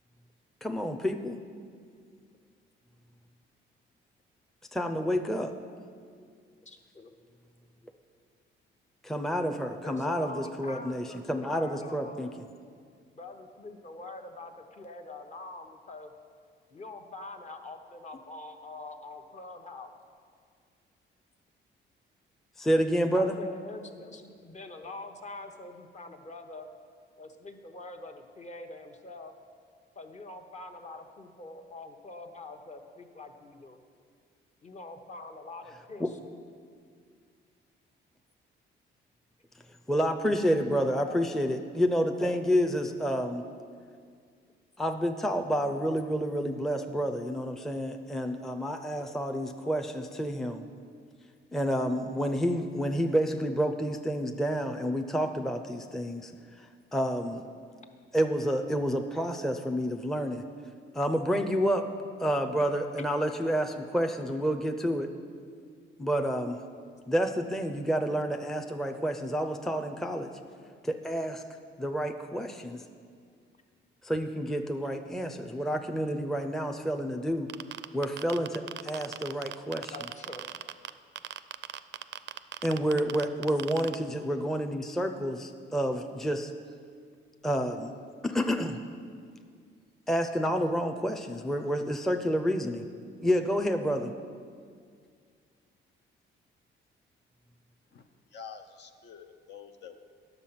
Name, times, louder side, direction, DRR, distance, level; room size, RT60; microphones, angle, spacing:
voice 1, 0.6-1.4 4.7-5.6 9.0-12.3 22.6-23.4 36.0-36.1 39.9-43.4 44.8-50.6 51.5-56.3 56.9-57.4 58.1-60.4 60.9-61.9 62.2-65.1 66.0-66.6 67.1-70.3 70.8-71.4 71.8-72.8 74.0-77.5 77.9-79.9 82.6-86.5 87.4-87.9 88.2-88.8 90.1-92.8 93.2-94.1, equal, ahead, 5 dB, 0.5 m, -29 dB
voice 2, 6.6-7.1 9.8-12.3 13.1-16.1 16.7-19.9 23.2-26.7 27.2-29.4 29.9-33.8 34.6-36.4 39.7-39.8 40.9-41.2 79.9-80.4, left 2 dB, 35° left, 5 dB, 1.0 m, -44 dB
sound 1, 77.5-80.9 81.2-83.9, right 12 dB, 65° right, 0.4 m, -37 dB
voice 3, 97.9-100.0, left 6 dB, 60° left, 6 dB, 0.6 m, -47 dB
10.0 x 7.0 x 5.7 m, 2.1 s
cardioid pair, 90°, 20 cm